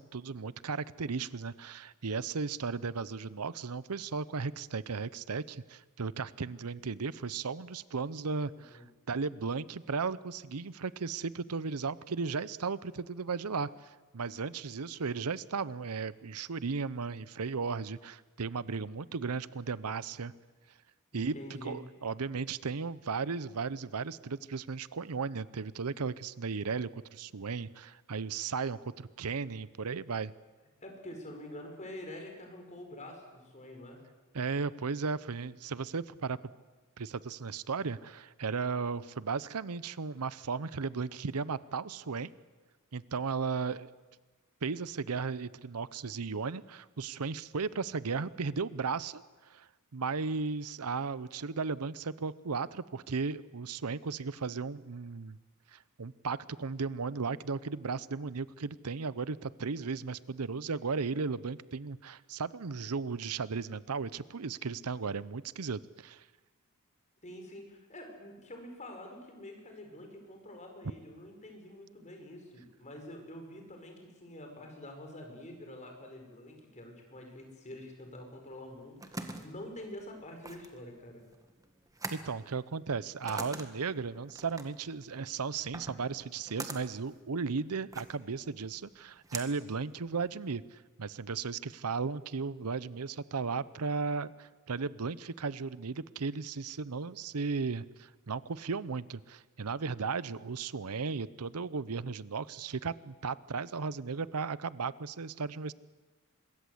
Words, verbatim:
todos muito característicos, né? E essa história da invasão de Noxus não foi só com a Hextech. A Hextech, pelo que a Arcane deu a entender, foi só um dos planos da, da LeBlanc para ela conseguir enfraquecer Piltover Rizal, porque eles já estavam pretendendo invadir lá. Mas antes disso, eles já estavam é, em Shurima, em Freyord, tem uma briga muito grande com Demacia. E, ficou, obviamente, tem vários, vários e várias tretas, principalmente com Ionia. Teve toda aquela questão da Irelia contra o Swain, aí o Sion contra o Kenny, por aí vai. É porque, se eu não me engano, foi a Irelia que arrancou o braço do Swain, não é? É, pois é. Foi, se você for parar para prestar atenção na história, era, foi basicamente uma forma que a LeBlanc queria matar o Swain. Então ela fez essa guerra entre Noxus e Ionia. O Swain foi para essa guerra, perdeu o braço. Mas ah, o tiro da LeBlanc saiu pela culatra, porque o Swain conseguiu fazer um, um, um pacto com um demônio lá que deu aquele braço demoníaco que ele tem. Agora ele tá três vezes mais poderoso e agora ele e a LeBlanc tem um... Sabe um jogo de xadrez mental? É tipo isso que eles têm agora, é muito esquisito. Sim, sim. É, tinha me falado que meio que a LeBlanc controlava ele. Eu não entendi muito bem isso. Mas eu, eu vi também que tinha a parte da Rosa Negra lá com a LeBlanc, que era tipo umas feiticeiras que tentavam controlar o mundo. Não entendi essa parte da história, cara. Então, o que acontece? A Rosa Negra, não necessariamente são sim, são vários feiticeiros, mas o, o líder, a cabeça disso, é a LeBlanc e o Vladimir. Mas tem pessoas que falam que o Vladimir só tá lá pra, pra LeBlanc ficar de olho nele, porque eles se, se não, se, não confiam muito. E, na verdade, o Swain e todo o governo de Noxus fica tá atrás da Rosa Negra para acabar com essa história de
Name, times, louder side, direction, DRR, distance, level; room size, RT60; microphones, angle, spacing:
voice 1, 0.0-20.3 21.1-21.4 21.6-30.3 34.3-36.4 37.0-42.3 42.9-43.9 44.6-55.4 55.7-66.2 82.1-105.7, right 5 dB, 90° right, 17 dB, 0.8 m, -35 dB
voice 2, 21.1-21.8 30.8-34.0 67.2-81.2, left 1 dB, 35° left, 3 dB, 5.4 m, -47 dB
sound 1, 78.7-90.5, right 3 dB, 15° right, 1.8 m, -45 dB
25.5 x 22.0 x 8.0 m, 1.3 s
head